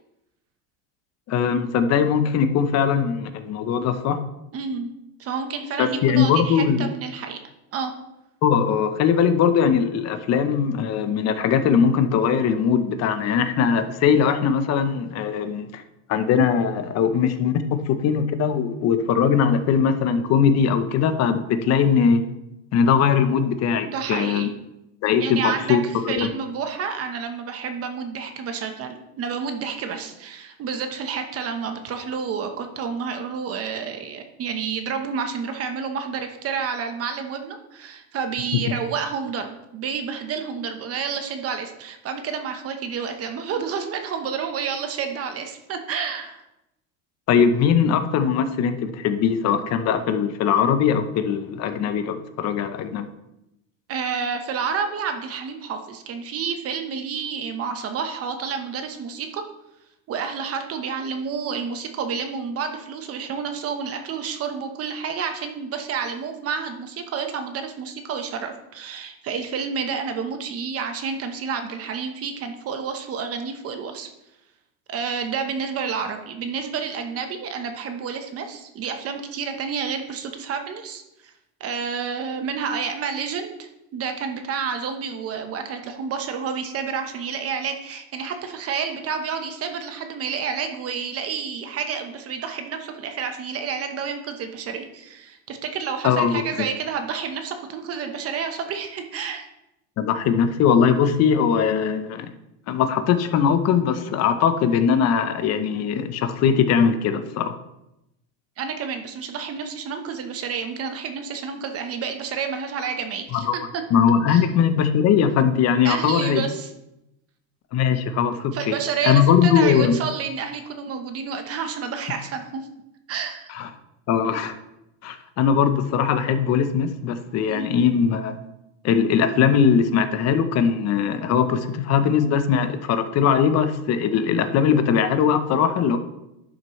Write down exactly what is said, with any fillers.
آآ تصدّقي ممكن يكون فعلًا الموضوع ده صح، اهم، فممكن فعلًا بس يعني يكونوا واخدين برضه حتّة ال من الحقيقة، آه. آه، آه، خلّي بالِك برضه يعني ال الأفلام آآ من الحاجات اللي ممكن تغيّر الmood بتاعنا، يعني إحنا say لو إحنا مثلًا آمم عندنا أو مش مش مبسوطين وكده و واتفرّجنا على فيلم مثلًا كوميدي أو كده، فبتلاقي إن إن ده غيّر الmood بتاعِك، ده حقيقي. بقيتِ يعني عندك مبسوطة كده. فيلم بوحة، أنا لمّا باحب أموت ضحك باشغّله، أنا باموت ضحك بس، بالذات في الحتّة لمّا بتروح له قطة وأمها يقولوا له آآ يعني يضربهم عشان يروحوا يعملوا محضر افترا على المعلم وابنه، فبيروّقهم ضرب، بيبهدلهم ضرب، يقول يالّا شدّوا على الاسم، باعمل كده مع اخواتي دلوقتي لمّا باتغاظ منهم باضربهم باقول يالّا شِد على الاسم. طيب مين أكتر ممثل أنتِ بتحبيه، سواء كان بقى في ال في العربي أو في الأجنبي لو بتتفرّجي على أجنبي؟ آآ في العربي عبد الحليم حافظ، كان في فيلم ليه مع صباح هو طالع مدرس موسيقى وأهل حارته بيعلّموه الموسيقى وبيلمّوا من بعض فلوس وبيحرموا نَفْسهم من الأكل والشرب وكل حاجة عشان بس يعلّموه في معهد موسيقى ويطلع مدرس موسيقى ويشرّفنا. فالفيلم ده أنا باموت فيه عشان تمثيل عبد الحليم فيه كان فوق الوصف وأغانيه فوق الوصف. آآ ده بالنسبة للعربي. بالنسبة للأجنبي أنا باحب ويل سميث، ليه أفلام كتيرة تانية غير pursuit of happiness. آآ منها I am a legend ده كان بتاع زومبي و وأكلة لحوم بشر وهو بيثابر عشان يلاقي علاج، يعني حتى في الخيال بتاعه بيقعد يثابر لحد ما يلاقي علاج ويلاقي حاجة بس بيضحي بنفسه في الآخر عشان يلاقي العلاج ده وينقذ البشرية. تفتكر لو حصلت آه، حاجة زي كده هتضحي بنفسك وتنقذ البشرية يا صبري؟ أضحّي بنفسي، والله بُصّي هو ما اتحطيتش في الموقف، بس أعتقد إن أنا يعني شخصيتي تعمل كده الصراحة. أنا كمان، بس مش هاضحي بنفسي عشان أنقذ البشرية، ممكن أضحي بنفسي عشان أنقذ أهلي، باقي البشرية ما لهاش عليَّ جمايل. ما هو ما هو أهلِك من البشرية، فأنتِ يعني يعتبر أهلي هي بس. ماشي خلاص أوكي. فالبشرية أنا لازم برضه تدعي وتصلي إن أهلي يكونوا موجودين وقتها عشان أضحي عشانهم. آه، أنا برضه الصراحة باحب ويل سميث، بس يعني إمم. إيه ما ال الأفلام اللي سمعتها له كان هو pursuit of happiness ده سمع اتفرّجت له عليه، بس ال الأفلام اللي باتابعها له بقى بصراحة اللي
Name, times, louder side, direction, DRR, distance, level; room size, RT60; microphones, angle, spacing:
voice 1, 1.3-4.2 5.8-6.9 8.4-15.8 16.1-22.2 22.7-24.5 25.0-26.3 38.5-38.6 47.3-53.1 96.0-96.4 100.0-102.3 102.7-107.5 113.3-116.4 117.7-118.7 119.0-120.0 123.5-123.7 124.1-124.6 125.0-128.4 128.8-136.0, left 7 dB, 40° left, 9 dB, 0.9 m, -20 dB
voice 2, 4.5-4.9 5.2-7.4 7.7-7.9 23.9-24.5 25.2-25.8 26.1-46.4 53.9-59.4 60.1-74.1 74.9-81.3 81.6-99.5 108.6-113.8 114.3-114.5 115.8-116.7 118.5-122.7 123.1-123.5 127.5-127.7, right 6 dB, 40° right, 6 dB, 1.1 m, -30 dB
11.5 x 6.3 x 3.2 m, 0.88 s
supercardioid pair, 130°, 38 cm